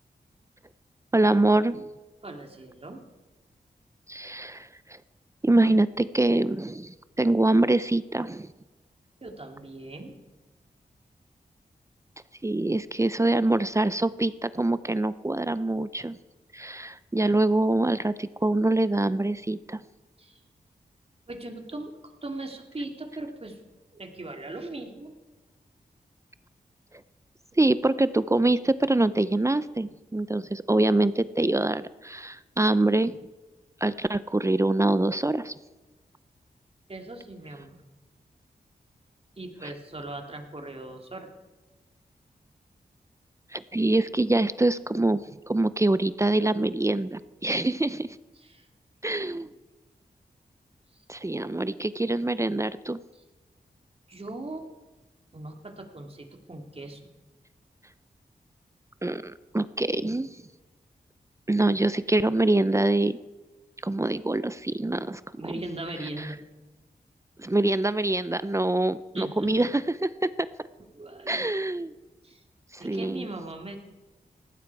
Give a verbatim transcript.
Hola amor, Hola, cielo. imagínate que tengo hambrecita. Yo también. Sí, es que eso de almorzar sopita como que no cuadra mucho. Ya luego al ratico a uno le da hambrecita. Pues yo no tomo, tomé sopita, pero pues equivale a lo mismo. Sí, porque tú comiste pero no te llenaste. Entonces obviamente te iba a dar hambre al transcurrir una o dos horas. Eso sí, mi amor. Y pues solo ha transcurrido dos horas. Y es que ya esto es como, como que ahorita de la merienda. Sí, amor, ¿y qué quieres merendar tú? Yo, unos pataconcitos con queso. Mm, ok. No, yo sí quiero merienda de, como de golosinas, como Merienda, merienda. merienda, merienda, no, no comida. Vale. Es que mi Sí, mamá me,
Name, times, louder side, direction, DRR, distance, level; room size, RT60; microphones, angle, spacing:
voice 1, 1.1-1.8 4.1-5.0 5.4-8.5 12.4-16.2 16.5-19.8 27.6-33.2 33.8-35.5 43.5-48.2 49.0-49.5 51.1-53.0 59.0-60.3 61.5-63.2 63.8-65.5 66.2-66.3 67.4-69.8 71.3-71.9 72.7-73.3, right 2 dB, 20° right, 15 dB, 0.6 m, -25 dB
voice 2, 2.2-3.0 9.2-10.1 20.2-20.4 21.3-23.6 23.9-25.1 36.9-37.7 39.4-41.3 48.3-48.7 49.2-49.4 53.1-53.2 54.1-54.7 55.3-57.1 65.4-66.4 69.1-69.6 70.9-71.5 72.2-72.4 72.8-73.8, right 2 dB, 40° right, 3 dB, 2.7 m, -39 dB
19.0 x 15.0 x 4.8 m, 1.2 s
cardioid pair, 60°, 16 cm